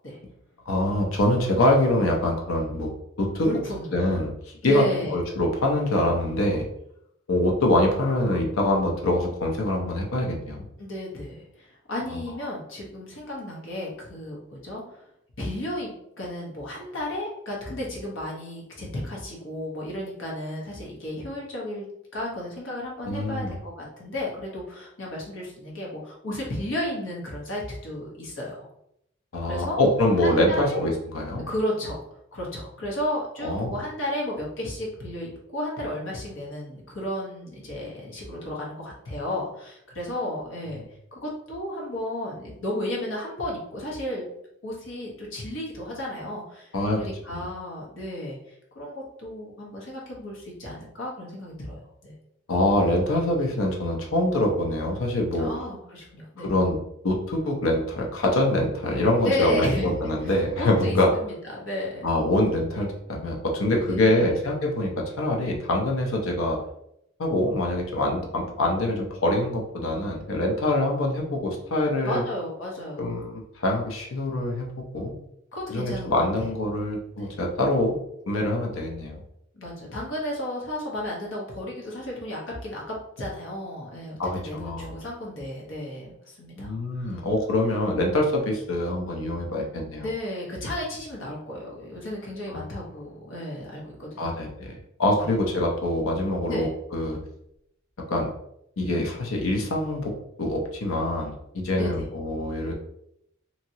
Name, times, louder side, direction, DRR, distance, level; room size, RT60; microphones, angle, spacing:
voice 1, 0.7-2.9 3.2-3.5 3.9-4.3 4.6-6.7 7.3-10.7 23.1-23.6 29.3-31.4 33.4-33.8 46.7-47.4 52.5-55.5 56.4-56.8 57.0-61.1 62.0-66.6 67.2-72.2 73.0-74.7 74.9-75.1 75.7-78.0 78.3-79.2 84.2-85.0 86.6-90.1 92.5-92.7 94.2-94.7 95.0-97.2 98.1-98.3 98.8-100.1 100.4-102.7, left 1 dB, 85° left, 1 dB, 0.6 m, -24 dB
voice 2, 3.4-3.9 4.6-5.2 10.8-15.0 15.4-21.8 22.1-28.7 29.5-29.8 30.2-30.9 31.5-32.0 32.3-40.8 41.1-44.3 44.6-52.1 55.4-56.5 59.2-60.0 60.2-62.0 63.8-64.3 72.0-73.2 75.5-76.1 76.4-76.5 77.2-77.4 79.5-87.2 90.0-94.4 95.2-95.3 96.5-96.7 101.7-102.0, left 1 dB, 65° left, -3 dB, 1.0 m, -33 dB
2.9 x 2.7 x 2.8 m, 0.76 s
head